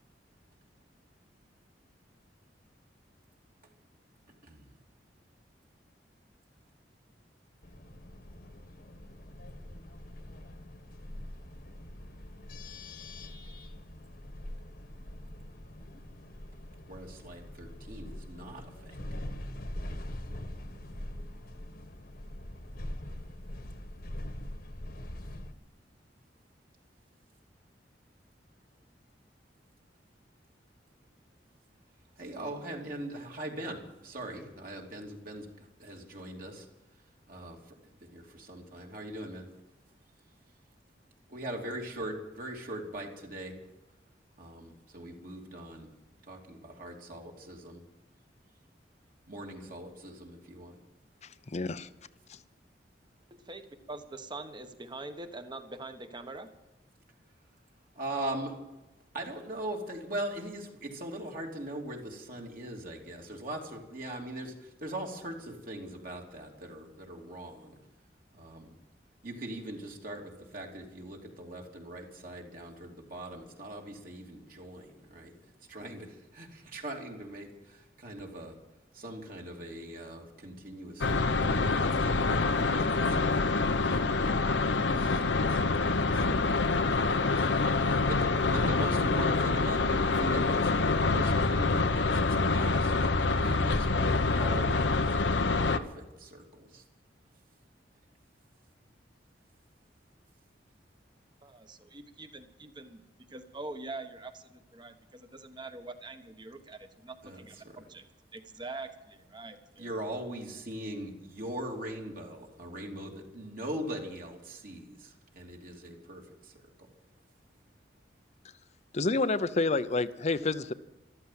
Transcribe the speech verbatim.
Whereas slide thirteen is not a fake. Hey, oh, and, and hi Ben. Sorry, uh, Ben's Ben's has joined us. Uh, for, been here for some time. How are you doing, Ben? We had a very short, very short bite today, um, so we moved on. Talking about hard solipsism, morning solipsism, if you want. Yeah. It's fake because the sun is behind it and not behind the camera? Um, I don't know if they, well, it is, it's a little hard to know where the sun is, I guess. There's lots of, yeah, I mean, there's there's all sorts of things about that that are, that are wrong. Um, you could even just start with the fact that if you look at the left and right side down toward the bottom, it's not obvious they even join. It's trying to trying to make kind of a some kind of a uh, continuous. Circles. Uh, so even even even because oh yeah, you're absolutely right, because it doesn't matter what angle you look at it, you're not looking That's at an right. object. Exactly right. You're always seeing your rainbow, a rainbow that nobody else sees, and it is a perfect circle. Does anyone ever say like, like, hey, physicists,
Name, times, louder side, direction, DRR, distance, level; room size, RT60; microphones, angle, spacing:
sound 1, 7.6-25.5, left 1 dB, 55° left, 1.4 m, -43 dB
voice 1, 16.9-19.0 32.2-36.7 37.3-37.5 38.1-38.2 38.5-39.4 41.3-43.5 44.4-45.9 46.3-47.8 49.3-50.8 57.9-58.6 59.1-67.8 68.3-68.8 69.2-75.3 75.7-78.5 78.9-84.4 84.9-95.2 95.7-96.8 107.2-107.8 109.8-116.5, right 1 dB, 50° right, 0 dB, 3.0 m, -41 dB
voice 2, 51.5-51.9 118.9-120.7, left 3 dB, 40° left, 14 dB, 0.7 m, -28 dB
voice 3, 53.3-56.5 101.4-108.0 108.3-109.9, right 2 dB, 25° right, 8 dB, 1.2 m, -44 dB
Paddington - Train station, 81.0-95.8, left 3 dB, 85° left, 0.9 m, -26 dB
14.0 x 13.0 x 7.6 m, 1.0 s
head